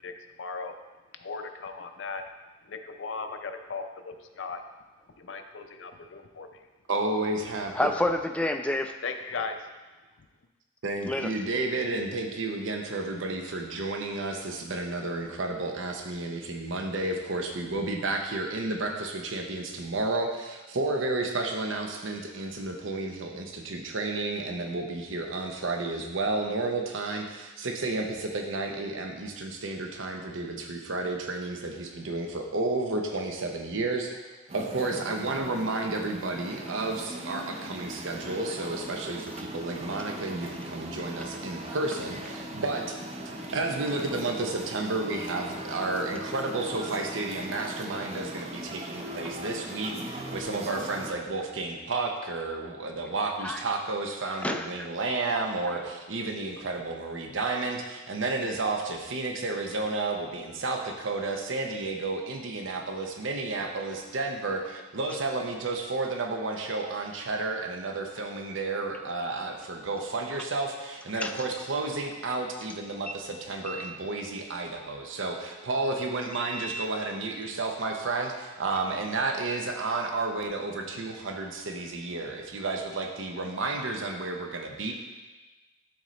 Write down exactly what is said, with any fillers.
gigs tomorrow. More to come on that. Nick and Wam, I got to call Philip Scott. Do you mind closing out the room for me? Always happy. Have fun at the game, Dave. Thank you, guys. Thank Later. you, David, and thank you again for everybody for joining us. This has been another incredible Ask Me Anything Monday. Of course, we will be back here in the Breakfast with Champions tomorrow for a very special announcement and some Napoleon Hill Institute training, and then we'll be here on Friday as well. Normal time, six a m Pacific, nine a m Eastern Standard Time for David's Free Friday trainings that he's been doing for over twenty-seven years. Of course, I want to remind everybody of our upcoming schedule, so especially for people like Monica, you can come join us in person. But as we look at the month of September, we have our incredible SoFi Stadium Mastermind that's going to be taking place this week with some of our friends like Wolfgang Puck or the Wahoo's Tacos founder Lynn Lamb, or even the incredible Marie Diamond. And then it is off to Phoenix, Arizona. We'll be in South Dakota, San Diego, Indianapolis, Minneapolis, Denver, Los Alamitos for the number one show on Cheddar, and another filming there uh, for Go Fund Yourself. And then, of course, closing out even the month of September in Boise, Idaho. So, Paul, if you wouldn't mind, just go ahead and mute yourself, my friend. Um, and that is on our way to over two hundred cities a year. If you guys would like the reminders on where we're going to be,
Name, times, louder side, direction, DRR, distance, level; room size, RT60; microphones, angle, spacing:
voice 1, 0.4-0.7 1.2-2.2 3.0-3.8 4.4-4.6 5.3-6.5 9.0-9.5, left 4 dB, 70° left, 6 dB, 0.6 m, -36 dB
voice 2, 6.9-7.7 10.8-34.2 34.5-43.0 43.5-84.9, right 3 dB, 80° right, 2 dB, 0.8 m, -31 dB
voice 3, 7.7-8.9 9.3-9.4 11.1-11.3 41.6-41.7 49.1-49.3 53.4-53.6 54.4-55.1 71.2-71.3 73.7-74.0 76.4-76.9, left 1 dB, 5° left, 5 dB, 0.3 m, -30 dB
sound 1, 34.5-51.1, right 1 dB, 35° right, 0.6 m, -39 dB
11.5 x 4.0 x 3.2 m, 1.2 s
head